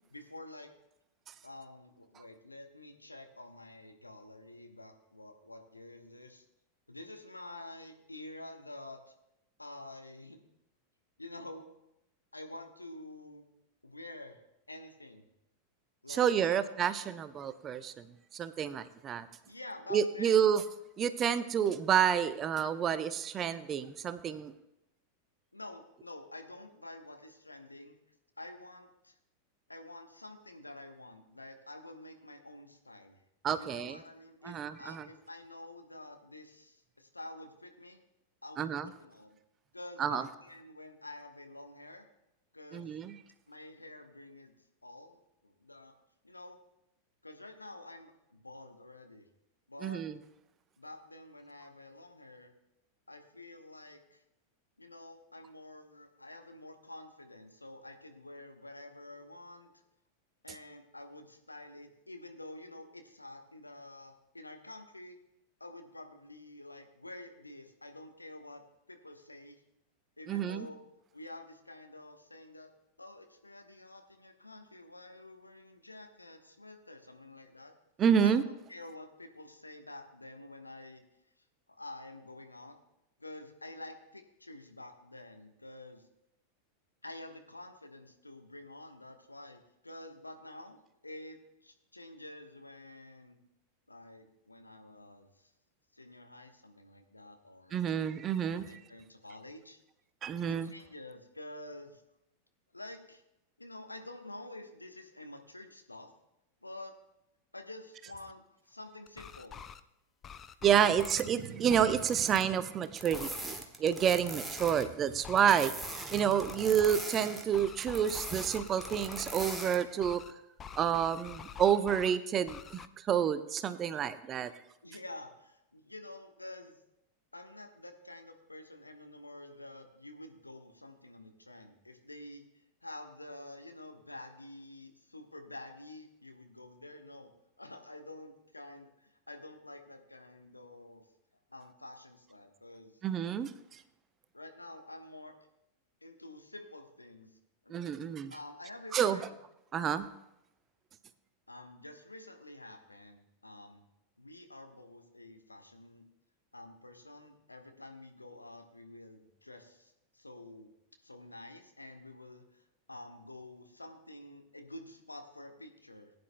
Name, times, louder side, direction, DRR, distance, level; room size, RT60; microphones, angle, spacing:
voice 1, 0.1-0.7 1.4-6.4 6.9-9.1 9.6-10.4 11.2-11.6 12.3-13.5 13.8-14.4 14.7-15.2 16.0-16.6 19.5-20.3 25.5-28.0 28.4-29.2 29.7-33.2 33.6-38.0 38.4-39.4 39.7-42.1 42.5-43.0 43.5-44.5 44.8-45.9 46.2-46.6 47.2-49.3 49.7-50.0 50.8-52.5 53.1-54.2 54.8-59.7 60.4-65.2 65.6-69.6 70.2-70.8 71.1-72.7 73.0-77.7 78.2-78.3 78.7-81.0 81.8-82.8 83.2-86.1 87.0-90.8 91.0-93.4 93.9-95.5 95.9-98.0 98.5-99.8 100.5-102.0 102.7-103.2 103.6-106.1 106.6-106.9 107.5-109.6 110.8-110.9 124.8-126.8 127.3-137.3 137.6-141.0 141.5-143.0 144.3-145.3 146.0-147.3 147.6-147.8 148.3-149.3 151.5-153.8 154.2-156.1 156.5-160.7 161.0-166.1, left 2 dB, 85° left, 5 dB, 1.1 m, -49 dB
voice 2, 16.1-18.1 18.3-19.3 19.9-20.6 21.0-24.5 33.4-34.0 34.4-35.0 38.6-38.9 40.0-40.2 42.7-43.2 49.8-50.2 70.3-70.7 78.0-78.4 97.7-98.6 100.2-100.7 110.6-120.2 120.8-124.5 143.0-143.5 147.7-148.3 148.9-149.2 149.7-150.0, right 8 dB, 25° right, 13 dB, 0.6 m, -29 dB
sound 1, 109.1-109.8 110.2-111.3 111.7-112.0 113.1-113.4 114.6-114.9 115.2-115.5 115.8-117.1 117.5-119.7 120.0-120.3 120.6-122.2 122.5-122.9, left 7 dB, 25° left, 0.5 m, -47 dB
sound 2, 110.8-111.2 111.7-111.8 112.0-112.4 112.8-114.9 115.2-119.8, right 2 dB, 5° right, 1.4 m, -42 dB
19.0 x 9.5 x 2.2 m, 0.85 s
figure-of-eight pair, 90°, 0 cm